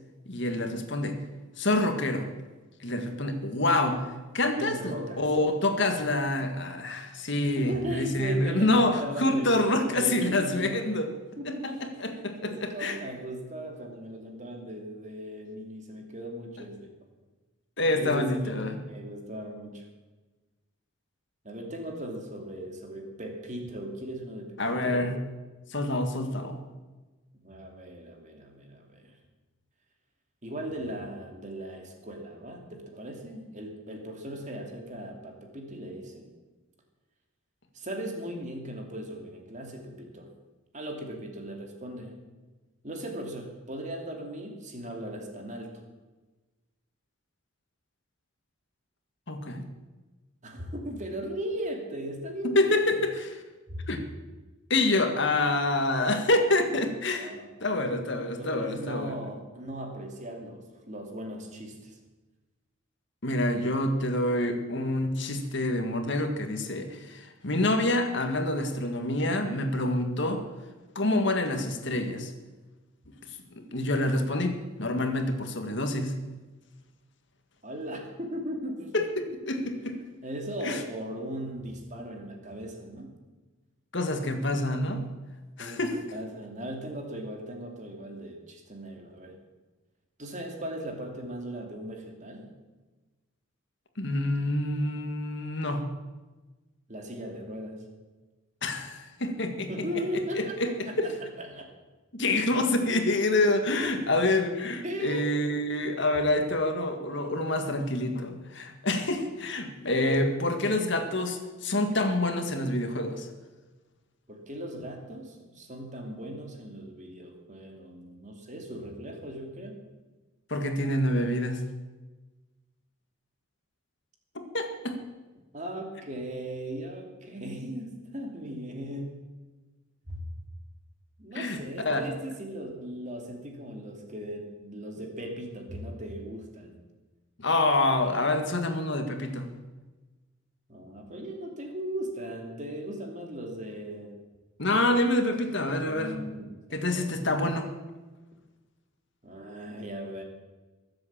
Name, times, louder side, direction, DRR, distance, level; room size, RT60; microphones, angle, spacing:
voice 1, 0.3-1.2 1.6-2.3 2.8-4.1 4.3-11.1 11.4-11.5 11.8-13.0 17.8-18.8 24.6-25.1 25.7-26.6 49.3-49.6 52.6-53.1 53.9-54.0 54.7-57.3 57.6-59.2 63.2-70.4 71.0-72.3 73.6-76.2 78.9-80.0 80.6-80.8 83.9-85.0 85.6-86.0 94.0-95.8 98.6-99.7 100.3-100.7 102.1-113.3 120.5-121.7 124.4-125.0 131.4-131.6 131.9-132.0 137.4-139.5 144.6-146.2 146.7-147.7, left 2 dB, 60° left, 5 dB, 1.9 m, -27 dB
voice 2, 4.5-5.2 7.4-10.8 11.4-16.9 17.9-18.5 18.9-19.9 21.4-25.1 27.4-29.2 30.4-36.3 37.7-40.3 40.7-42.2 42.8-45.8 50.4-52.9 53.7-53.9 57.1-57.5 58.3-62.0 77.6-78.9 80.2-83.1 85.6-89.4 90.2-92.5 96.9-97.8 99.6-101.1 101.4-101.7 102.2-102.4 104.8-105.3 114.3-119.8 125.5-129.2 130.1-130.2 131.2-136.8 140.7-144.1 145.5-147.1 149.2-150.2, right 1 dB, 35° right, 2 dB, 2.7 m, -38 dB
22.5 x 7.9 x 7.5 m, 1.2 s
head